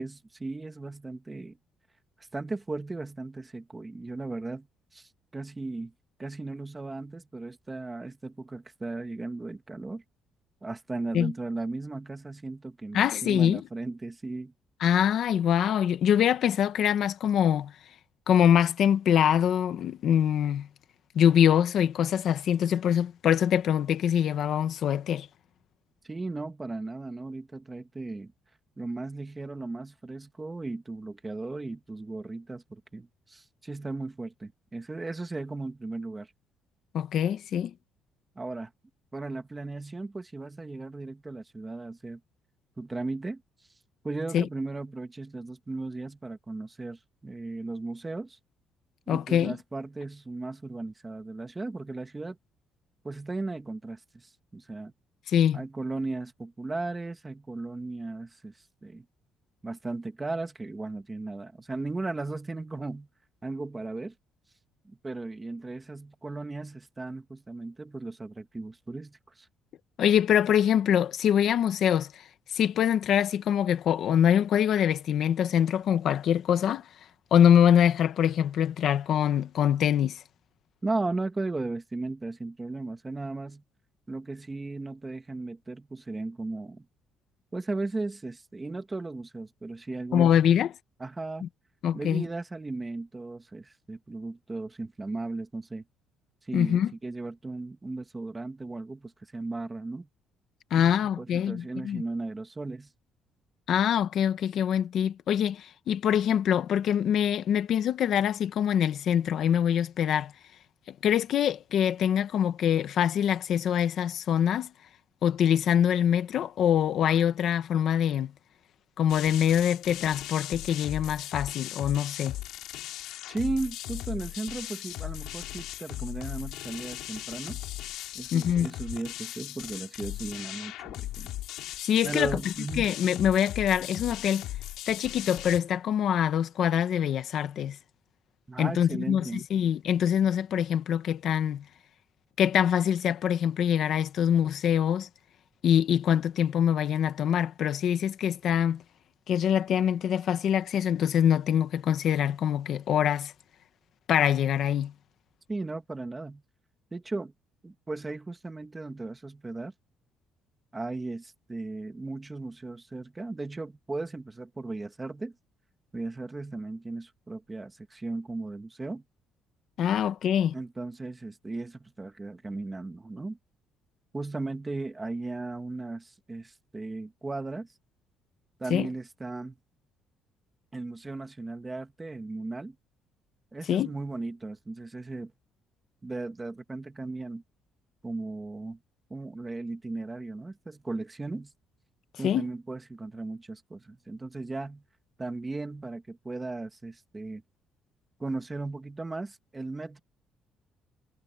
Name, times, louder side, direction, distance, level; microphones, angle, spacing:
voice 1, 0.0-1.6 2.3-4.7 4.9-5.9 6.2-10.0 10.6-14.5 26.0-28.3 28.8-36.3 38.4-38.7 39.1-42.2 42.8-43.4 44.0-48.4 49.1-52.4 53.0-54.9 55.5-58.5 58.8-59.0 59.6-63.1 63.4-64.1 64.8-69.5 80.8-83.6 84.1-86.8 87.5-90.3 91.0-91.5 91.9-95.8 96.4-100.1 100.7-102.9 123.3-127.6 128.1-131.4 132.0-132.9 138.5-139.4 155.5-156.4 156.9-157.3 157.6-159.7 160.7-165.3 165.9-169.0 170.5-173.4 174.1-177.7 178.6-179.6 180.7-182.8 183.5-185.3 186.0-187.4 188.0-188.8 189.1-191.5 192.2-194.8 195.2-197.4 198.2-200.0, right 3 dB, 15° right, 2.3 m, -36 dB
voice 2, 12.9-13.6 14.8-17.7 18.3-20.7 21.1-25.3 36.9-37.7 44.3-44.5 49.1-49.6 55.3-55.6 70.0-72.2 72.5-76.9 77.3-80.2 90.1-90.7 91.8-92.2 96.5-96.9 100.7-102.0 103.7-110.3 111.0-114.7 115.2-118.3 119.0-122.4 128.3-128.7 131.8-134.5 134.9-137.8 138.6-141.6 142.4-145.1 145.6-148.8 149.3-153.3 154.1-154.9 169.8-170.5 178.7-178.9 183.7-183.9 192.2-192.5, left 9 dB, 50° left, 1.2 m, -24 dB
sound 1, 119.1-135.6, left 15 dB, 85° left, 6.3 m, -38 dB
cardioid pair, 180°, 0 cm